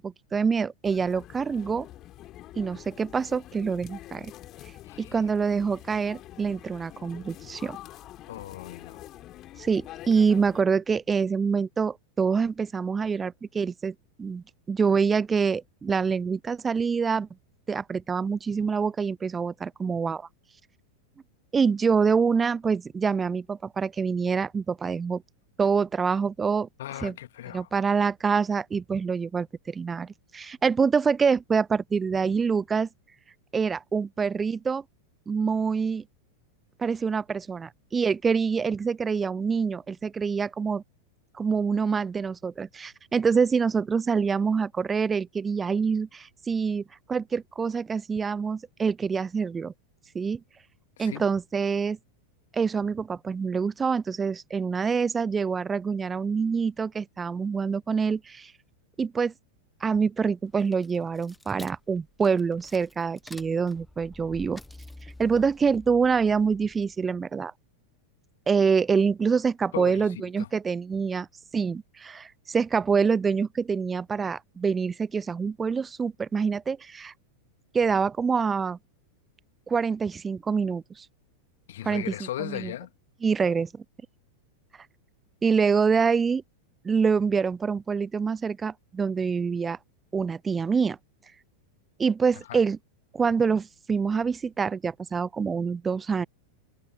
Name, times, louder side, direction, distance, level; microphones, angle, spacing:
voice 1, 0.0-1.9 2.6-4.3 5.0-7.8 9.6-17.3 17.7-20.2 21.5-25.2 25.6-26.7 27.0-27.1 27.5-32.9 33.5-34.8 35.3-36.0 36.8-40.8 41.4-46.8 47.1-49.7 50.1-50.4 51.0-52.0 52.5-58.5 59.0-59.3 59.8-64.6 65.2-67.5 68.5-71.3 71.5-77.1 77.7-78.8 79.7-81.1 81.9-82.1 82.4-82.7 83.2-83.8 85.4-86.4 86.8-89.8 90.1-91.0 92.0-92.8 93.1-96.3, right 5 dB, 15° right, 0.3 m, -26 dB
sound 1, 0.8-10.6, left 14 dB, 35° left, 3.4 m, -46 dB
voice 2, 4.8-5.2 8.3-9.1 26.8-27.7 51.0-51.2 69.7-70.5 81.7-82.9 92.5-92.6, left 13 dB, 60° left, 2.2 m, -37 dB
sound 2, 60.5-67.0, left 2 dB, 5° left, 1.1 m, -49 dB
figure-of-eight pair, 90°, 0 cm